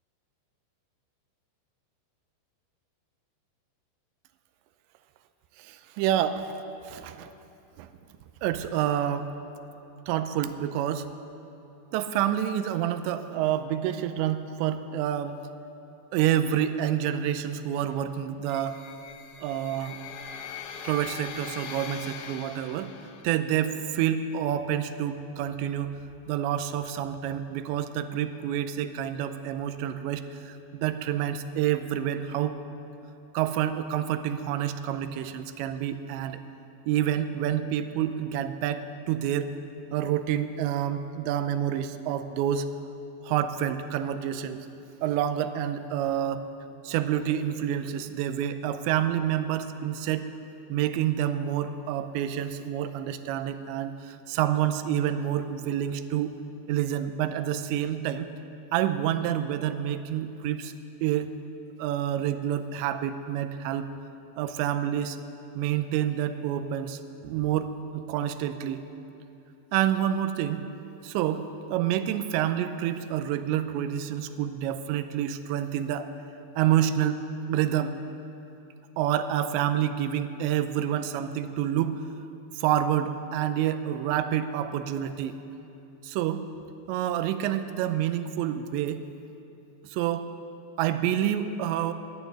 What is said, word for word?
Yeah, it's uh, thoughtful because the family is one of the uh, biggest strength for um, every young generations who are working the uh, private sectors or government sector whatever they, they feel open to continue the loss of some time because the trip creates a kind of emotional rest that reminds everyone how comfort, comforting honest communications can be, and even when people get back to their uh, routine, um, the memories of those heartfelt conversations are longer and uh, stability influences their way uh, family members instead, making them more uh, patient, more understanding, and someone's even more willing to listen. But at the same time, I wonder whether making trips a, a regular habit might help uh, families maintain that opens more constantly. And one more thing. So, uh, making family trips a regular traditions could definitely strengthen the emotional rhythm or a family giving everyone something to look forward and a rapid opportunity. So, uh, reconnect the meaningful way. So, I believe. Uh,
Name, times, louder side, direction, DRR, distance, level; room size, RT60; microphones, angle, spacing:
voice 1, 5.6-6.4 6.8-7.3 7.8-7.9 8.4-9.3 10.1-11.1 11.9-15.3 16.1-18.8 19.4-20.0 20.8-22.9 23.2-26.0 26.3-32.5 33.3-36.4 36.9-39.5 39.9-42.7 43.2-44.7 45.0-46.4 46.8-50.3 50.7-56.3 56.7-58.3 58.7-60.7 61.0-61.3 61.8-63.9 64.4-65.2 65.6-68.8 69.7-70.7 71.0-71.5 71.7-76.1 76.6-78.0 79.0-81.9 82.6-85.4 86.0-86.5 86.9-89.0 89.8-90.3 90.8-91.9, right 10 dB, 85° right, 10 dB, 2.9 m, -28 dB
sound 1, 18.5-23.5, left 7 dB, 80° left, 2.1 m, -41 dB
11.0 x 11.0 x 9.3 m, 2.8 s
omnidirectional pair, 5.1 m